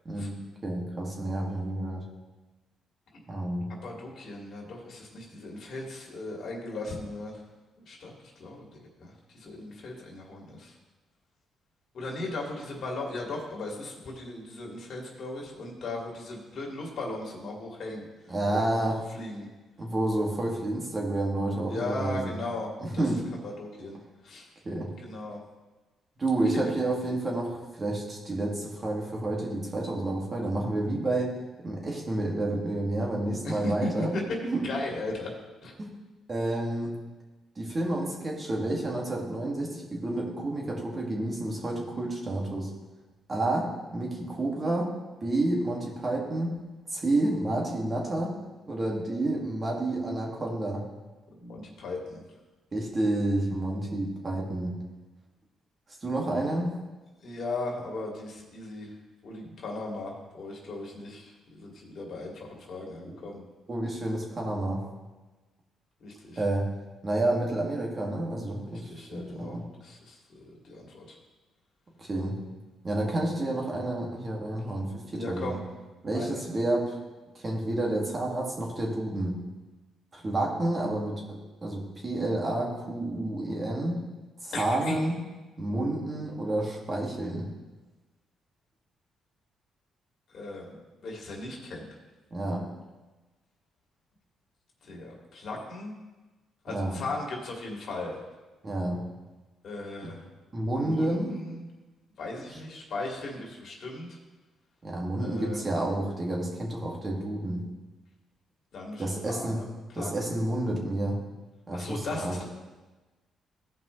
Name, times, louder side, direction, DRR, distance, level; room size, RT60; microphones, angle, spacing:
voice 1, 0.6-2.0 3.3-3.7 18.3-19.0 19.8-22.4 22.8-23.2 24.6-24.9 26.2-31.4 31.6-34.1 34.4-34.6 35.8-35.9 36.3-37.0 37.6-42.7 43.3-44.9 45.2-46.6 46.9-48.3 48.7-50.8 52.7-54.8 56.0-56.7 63.0-63.2 63.7-64.8 66.4-66.7 67.0-69.6 72.0-72.4 72.8-75.6 76.0-77.0 77.4-79.4 80.1-84.0 84.4-85.2 85.6-87.5 92.3-92.6 96.7-97.0 98.6-99.0 100.0-100.1 100.5-101.4 104.8-107.6 109.0-109.6 109.9-111.2 111.7-112.4, right 1 dB, 30° right, -1 dB, 2.1 m, -30 dB
voice 2, 3.8-7.4 7.9-10.8 11.9-18.1 18.5-18.9 19.1-19.5 21.7-23.1 23.4-24.5 25.0-25.4 26.5-26.7 33.4-34.2 34.6-35.3 35.6-35.7 51.4-52.2 57.2-58.9 59.2-63.4 66.0-66.4 68.6-71.2 75.1-75.6 76.1-76.4 84.5-84.9 90.3-90.7 91.0-91.9 94.8-96.0 96.6-98.2 99.6-100.2 100.8-101.6 102.2-104.2 105.2-105.6 108.7-109.7 110.0-110.3 111.7-112.4, left 2 dB, 60° left, -2 dB, 2.3 m, -37 dB
15.5 x 5.3 x 3.2 m, 1.2 s
cardioid pair, 90°, 0 cm